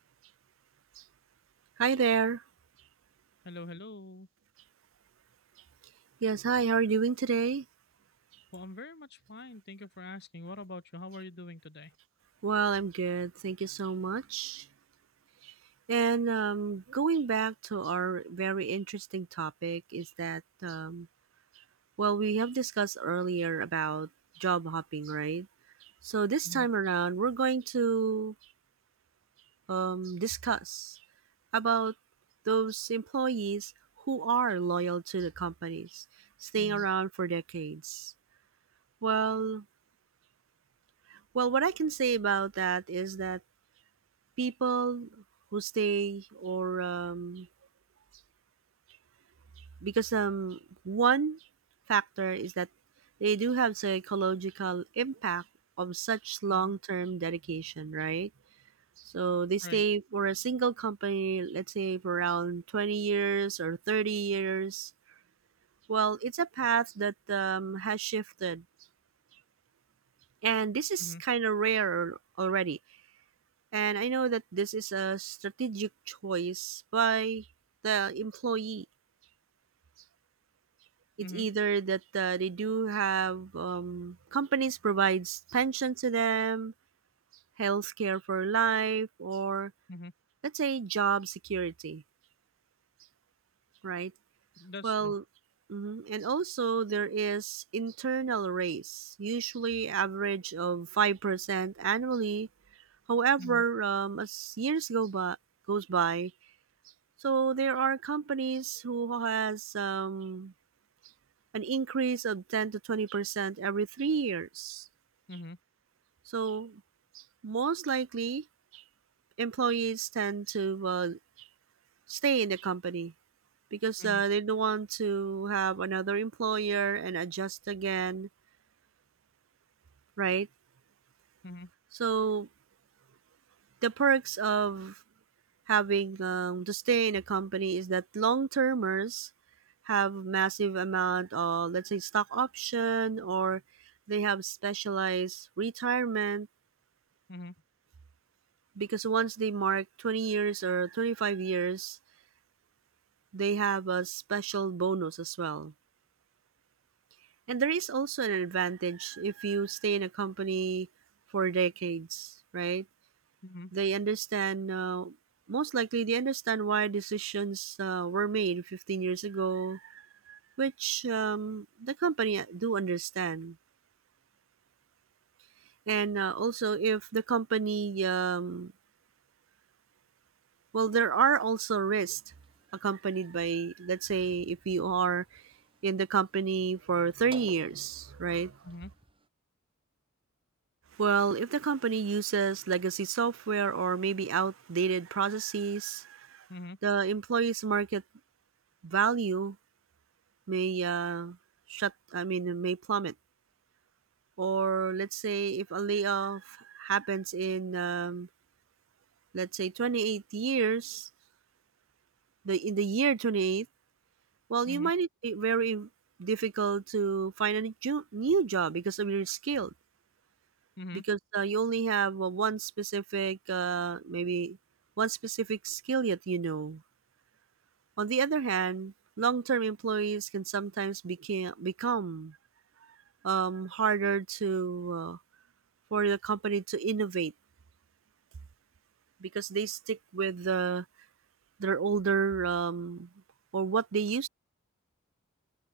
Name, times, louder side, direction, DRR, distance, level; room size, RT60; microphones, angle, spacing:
voice 1, 1.8-2.4 6.2-7.6 12.4-14.6 15.4-15.5 15.9-21.1 22.0-24.1 24.4-25.5 26.0-28.3 29.7-31.0 31.5-31.9 32.5-33.7 34.0-36.0 36.4-38.1 39.0-39.6 41.3-43.4 44.4-45.1 45.5-47.5 49.8-50.6 50.8-51.4 51.9-52.7 53.2-55.4 55.8-58.3 59.1-64.9 65.9-68.6 70.4-72.8 73.7-77.4 77.8-78.8 81.2-86.7 87.6-89.7 90.5-92.0 93.8-94.1 94.8-95.2 95.7-102.5 103.1-105.4 105.7-106.3 107.2-110.5 111.5-114.9 116.3-116.8 117.1-118.4 118.7-118.8 119.4-121.2 122.1-123.1 123.7-128.3 130.2-130.5 132.0-132.5 133.8-134.9 135.7-139.3 139.9-143.6 144.1-146.5 148.8-152.0 153.3-155.7 157.5-160.9 161.3-162.8 163.7-165.2 165.5-173.6 175.9-178.7 180.7-182.2 182.8-185.4 185.8-188.6 191.0-196.4 196.8-198.0 198.8-199.6 200.5-201.4 201.7-203.1 204.4-208.3 209.3-211.1 212.4-213.7 214.5-215.9 216.2-219.7 220.9-224.6 225.0-226.8 228.0-232.4 233.2-235.2 235.9-237.3 239.2-240.8 241.6-243.1 243.5-244.3, right 6 dB, 70° right, 0.5 m, -30 dB
voice 2, 3.4-4.3 8.5-11.9 26.4-26.7 36.6-36.8 56.5-56.7 59.6-59.8 71.0-71.2 81.2-81.5 89.9-90.1 94.6-95.1 103.4-103.6 115.3-115.6 124.0-124.2 131.4-131.7 147.3-147.5 163.4-163.7 188.6-188.9 196.5-196.8 214.7-214.9 220.8-221.0, left 2 dB, 55° left, 3.2 m, -43 dB
sound 1, 182.2-189.3, right 3 dB, 25° right, 4.6 m, -55 dB
open air
head